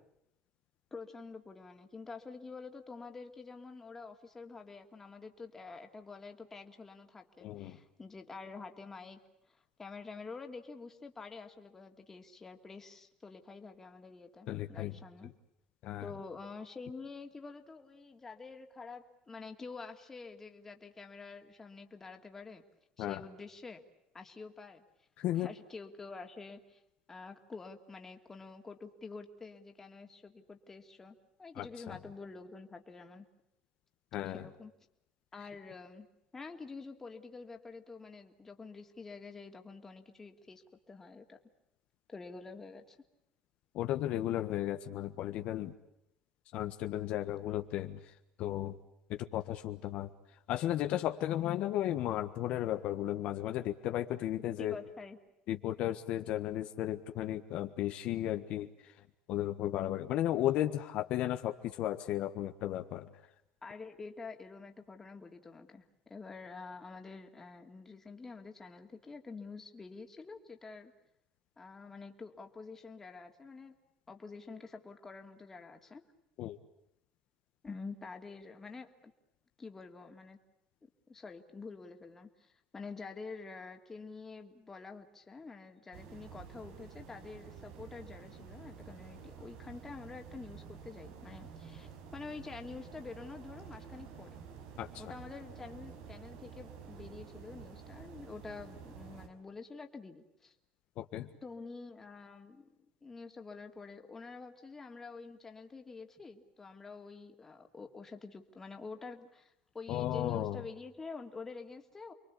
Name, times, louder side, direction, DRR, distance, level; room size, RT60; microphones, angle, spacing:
voice 1, 0.9-9.2 9.5-15.3 16.0-22.6 23.0-23.8 24.1-24.8 25.3-26.8 27.1-33.3 34.2-34.7 35.3-36.1 36.3-41.4 42.1-43.0 54.6-55.2 63.6-70.9 71.6-73.8 74.1-76.0 77.6-79.1 79.6-80.4 81.1-94.4 95.0-100.5 101.4-102.7 103.0-112.1, left 4 dB, 20° left, 5 dB, 2.7 m, -48 dB
voice 2, 7.4-7.8 14.5-14.9 15.8-16.1 23.0-23.2 25.2-25.5 31.5-32.0 34.1-34.4 43.7-45.7 46.5-48.0 48.4-48.8 49.1-50.1 50.5-54.8 55.5-58.7 59.3-63.1 76.4-76.6 94.8-94.9 101.0-101.3 109.9-110.6, left 13 dB, 60° left, 6 dB, 1.5 m, -34 dB
sound 1, 85.9-99.3, right 7 dB, 85° right, 5.3 m, -50 dB
30.0 x 22.5 x 8.5 m, 0.82 s
cardioid pair, 135°, 2 cm